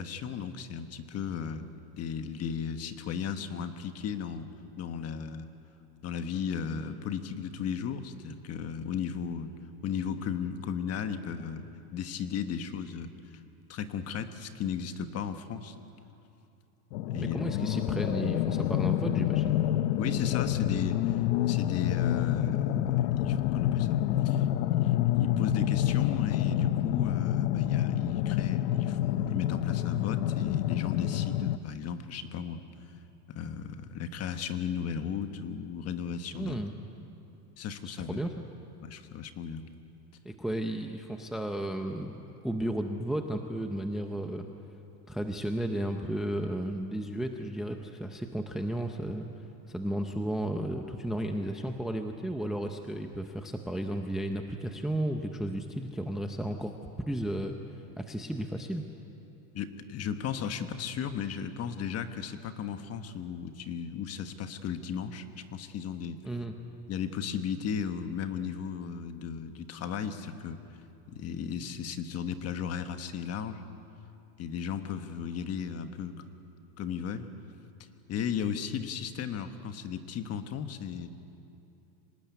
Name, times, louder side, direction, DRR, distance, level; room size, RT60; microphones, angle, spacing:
voice 1, 0.0-1.7 2.0-5.5 6.0-9.5 9.8-13.2 13.7-15.7 17.1-17.4 20.0-32.6 33.3-36.6 37.6-38.3 38.8-39.7 59.5-66.2 66.9-70.6 71.1-73.6 74.4-76.3 76.8-77.3 78.1-81.1, left 7 dB, 30° left, 9 dB, 1.3 m, -35 dB
sound 1, 16.9-31.6, left 12 dB, 90° left, 0.9 m, -28 dB
voice 2, 17.1-19.6 36.3-36.7 37.8-38.3 40.2-44.5 45.1-49.3 49.7-56.7 57.1-57.5 58.0-58.8 66.2-66.5, right 1 dB, ahead, 4 dB, 0.6 m, -33 dB
25.0 x 19.0 x 9.5 m, 2.8 s
supercardioid pair, 150°, 48 cm